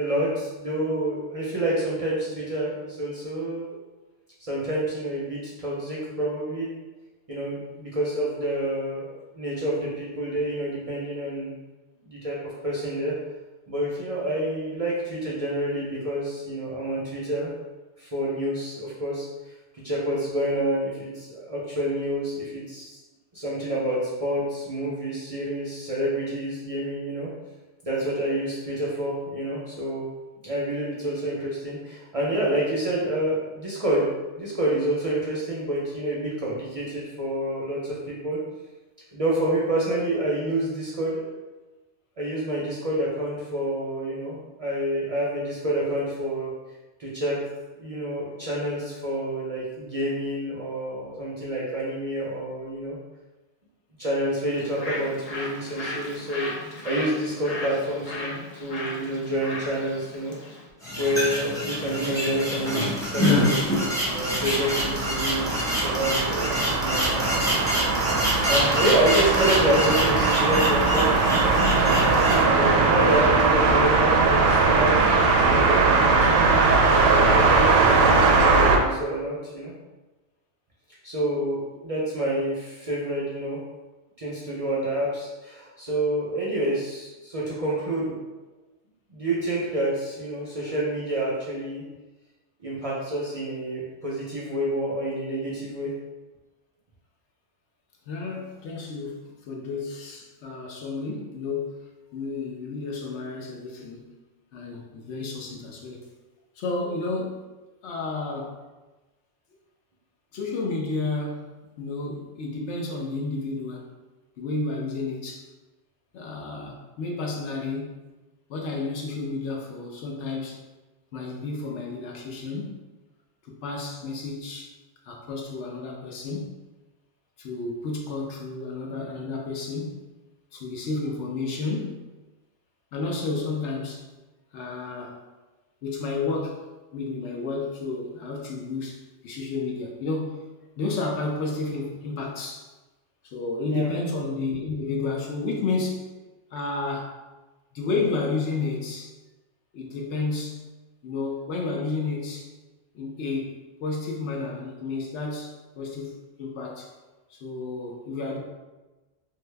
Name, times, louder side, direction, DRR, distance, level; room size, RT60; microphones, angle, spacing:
voice 1, 0.0-3.7 4.4-6.7 7.3-11.6 12.0-13.1 13.7-17.5 18.0-19.3 19.7-23.0 23.3-27.3 27.8-30.1 30.4-38.4 39.1-41.4 42.2-46.5 47.0-47.4 47.8-53.0 54.0-60.4 61.0-71.6 72.4-76.5 77.1-79.7 81.0-83.6 84.2-88.2 89.1-91.8 92.6-95.9 143.7-143.9, right 1 dB, 40° right, -6 dB, 0.5 m, -28 dB
Bird, 54.5-60.6, left 2 dB, 45° left, 0.5 m, -36 dB
sound 1, 60.8-72.4, left 1 dB, 5° left, 0.6 m, -27 dB
sound 2, 63.0-78.8, right 4 dB, 80° right, 0.9 m, -21 dB
voice 2, 98.1-104.1 104.5-106.1 106.6-107.4 107.8-108.6 110.3-111.5 111.8-113.9 114.4-115.5 116.1-118.0 118.5-120.6 121.1-122.8 123.4-124.7 125.1-126.5 127.4-130.0 130.5-132.1 132.9-134.1 134.5-135.2 135.8-136.6 136.9-140.5 140.8-142.7 143.2-146.1 146.5-147.1 147.7-149.1 149.7-150.7 151.0-152.5 152.9-156.9 157.3-158.4, left 3 dB, 75° left, 0 dB, 0.9 m, -31 dB
3.3 x 2.1 x 3.2 m, 1.2 s
omnidirectional pair, 1.2 m